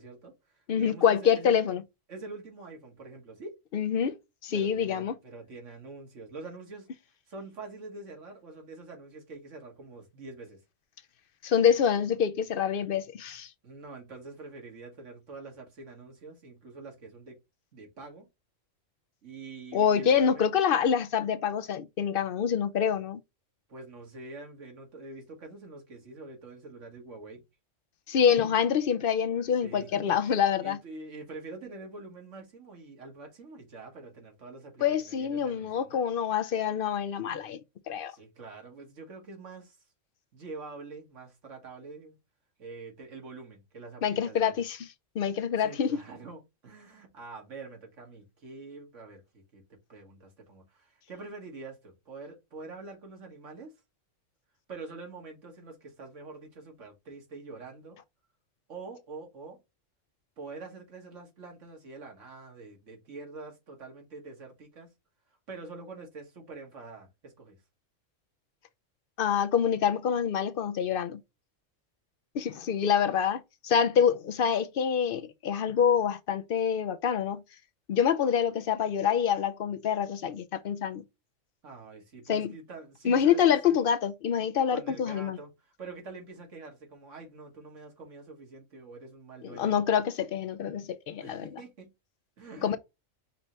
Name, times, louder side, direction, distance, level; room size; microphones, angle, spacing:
voice 1, 0.0-1.6 2.1-3.6 4.5-6.9 7.3-10.6 13.6-17.4 17.7-18.3 19.2-20.5 23.7-27.4 29.6-36.0 38.1-39.8 40.3-42.2 42.6-44.6 45.6-53.8 54.7-58.0 58.7-59.6 60.4-64.9 65.5-67.6 81.6-83.8 84.7-85.5 85.8-89.8 91.2-91.9 92.4-92.8, right 3 dB, 70° right, 1.9 m, -45 dB
voice 2, 0.7-1.8 3.7-4.2 4.4-5.1 11.4-13.5 19.7-23.2 28.1-30.8 34.8-37.6 37.9-38.1 44.0-44.9 45.2-46.0 69.2-71.2 72.3-77.4 77.9-81.0 82.3-82.5 83.0-85.4 89.4-91.6 92.6-92.8, left 8 dB, 60° left, 0.6 m, -26 dB
5.3 x 2.8 x 3.1 m
omnidirectional pair, 1.3 m